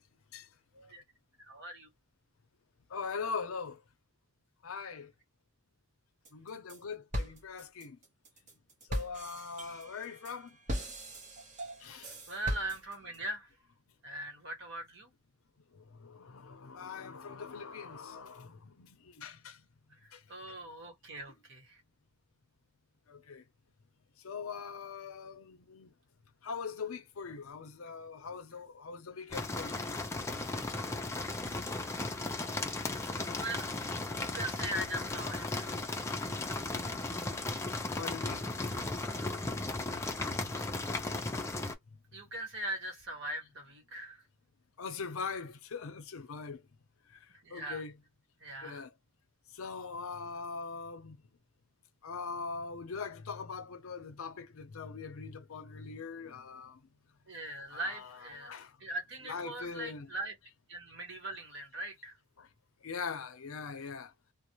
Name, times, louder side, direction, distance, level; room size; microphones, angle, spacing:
voice 1, 1.4-1.9 11.8-13.5 14.0-15.1 20.0-21.8 32.6-32.8 33.4-33.7 34.2-35.7 39.4-39.6 42.1-44.2 47.3-47.8 48.4-48.8 57.3-60.3 60.7-62.2, right 1 dB, 55° right, 1.3 m, -41 dB
voice 2, 2.9-3.8 4.6-5.1 6.3-8.0 8.9-10.6 11.8-12.1 15.7-19.6 20.1-20.2 23.1-23.4 24.2-25.9 26.4-29.8 38.0-38.5 44.8-46.6 47.5-47.9 48.6-48.9 49.5-51.2 52.0-56.8 57.7-58.7 59.3-60.1 62.4-62.5 62.8-64.1, left 5 dB, 80° left, 0.6 m, -41 dB
sound 1, 6.2-6.8 7.1-13.2, equal, 35° right, 0.7 m, -39 dB
sound 2, 29.3-41.8, left 2 dB, 15° left, 0.4 m, -36 dB
2.3 x 2.0 x 3.0 m
head